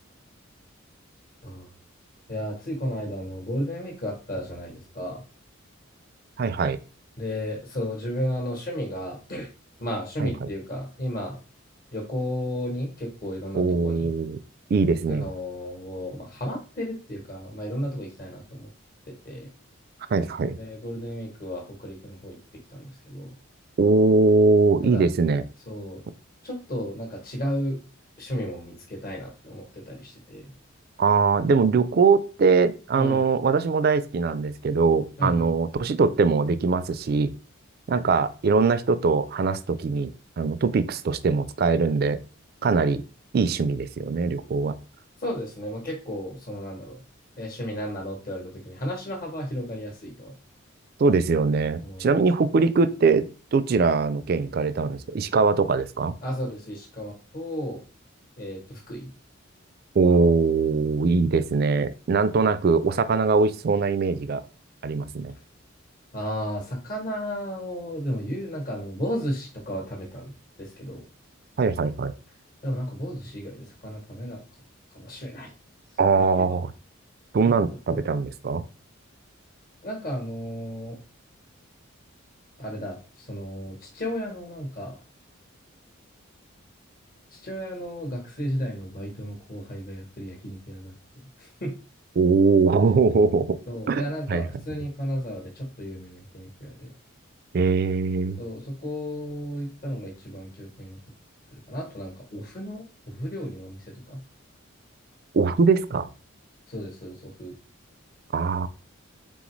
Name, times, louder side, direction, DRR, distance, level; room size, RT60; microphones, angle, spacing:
voice 1, 2.3-5.2 7.2-9.5 9.8-11.4 11.9-14.1 15.1-18.7 19.1-19.5 20.6-23.4 24.8-25.1 25.7-26.0 26.4-27.8 28.2-30.5 33.0-33.2 35.2-35.5 45.2-47.0 47.4-50.3 51.8-52.1 56.2-57.8 58.4-59.1 66.1-71.0 72.6-74.4 74.9-75.5 76.1-76.6 77.4-78.0 79.8-81.0 82.6-85.0 87.3-91.7 93.7-96.9 98.4-101.0 101.5-104.2 106.7-107.5, equal, 40° left, 0 dB, 1.0 m, -33 dB
voice 2, 6.4-6.8 10.2-10.3 13.5-14.4 14.7-15.3 20.1-20.6 23.8-25.4 31.0-37.3 37.9-42.2 42.6-43.0 43.3-44.8 51.0-56.2 59.9-64.4 64.8-65.3 71.6-72.1 76.0-76.7 77.3-78.6 92.2-93.6 93.9-94.0 94.3-94.5 97.5-98.4 105.3-106.1 108.3-108.7, right 4 dB, 45° right, 13 dB, 0.3 m, -22 dB
3.8 x 3.7 x 3.0 m, 0.35 s
head